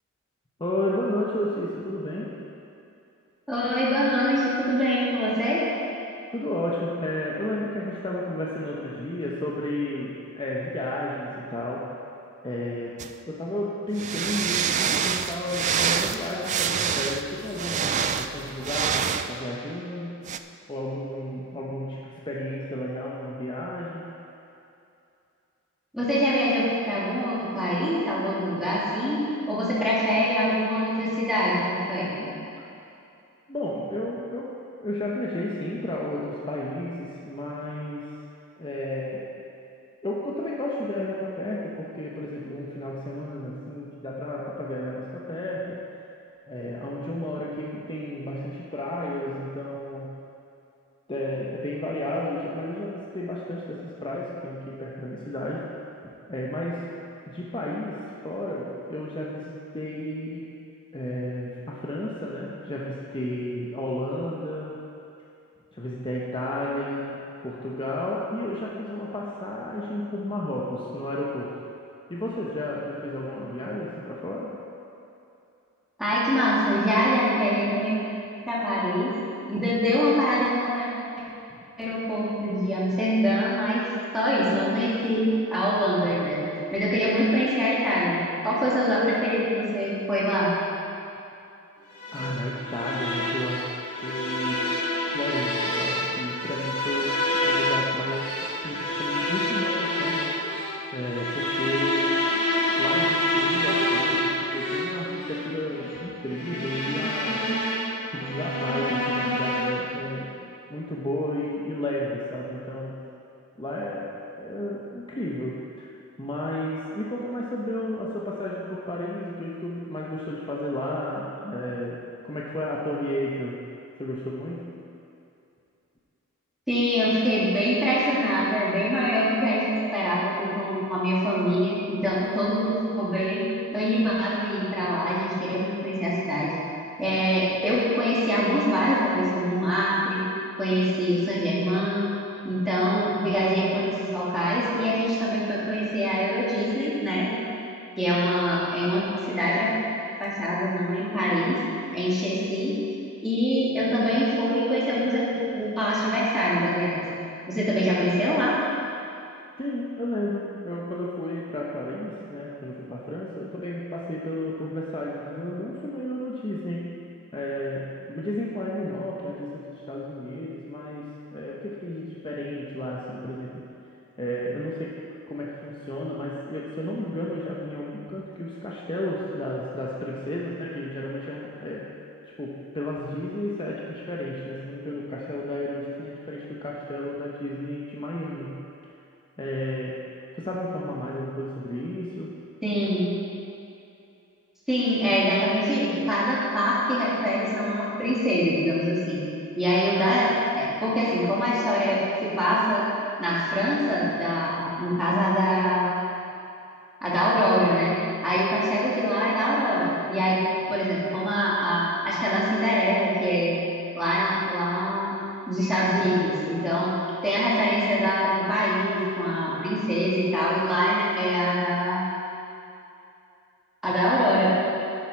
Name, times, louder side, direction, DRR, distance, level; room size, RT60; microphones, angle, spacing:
voice 1, 0.6-2.3 6.3-11.9 12.4-13.0 13.3-20.2 20.7-24.1 32.6-32.7 33.5-34.5 34.8-38.1 38.6-39.3 40.0-45.8 46.5-50.2 51.1-55.7 56.0-56.9 57.3-60.5 60.9-64.8 65.7-71.5 72.1-74.5 92.1-94.8 95.1-100.3 100.9-102.2 102.8-107.5 108.1-110.3 110.7-113.1 113.6-115.9 116.2-123.6 124.0-124.7 159.6-166.9 167.3-173.7 174.2-175.0 175.3-181.8 182.4-188.6 189.4-190.0 190.3-192.3, left 1 dB, 20° left, -4 dB, 1.0 m, -32 dB
voice 2, 3.5-5.6 25.9-32.3 76.0-78.0 78.4-79.1 79.5-80.9 81.8-83.9 84.1-86.4 86.7-90.5 126.7-136.5 137.0-140.2 140.6-142.1 142.4-147.4 148.0-149.7 150.2-151.6 151.9-152.7 153.2-157.0 157.5-158.6 192.6-193.1 194.7-199.2 199.6-202.9 203.2-205.9 207.0-208.0 208.2-210.4 210.7-213.6 213.9-215.1 215.5-216.9 217.2-222.0 223.8-224.5, equal, ahead, -10 dB, 3.0 m, -24 dB
sound 1, 13.0-13.1 14.0-19.3 20.3-20.4, right 7 dB, 35° right, 0.3 m, -26 dB
sound 2, 92.0-110.0, left 1 dB, 40° left, 2.7 m, -27 dB
11.0 x 9.1 x 4.7 m, 2.6 s
head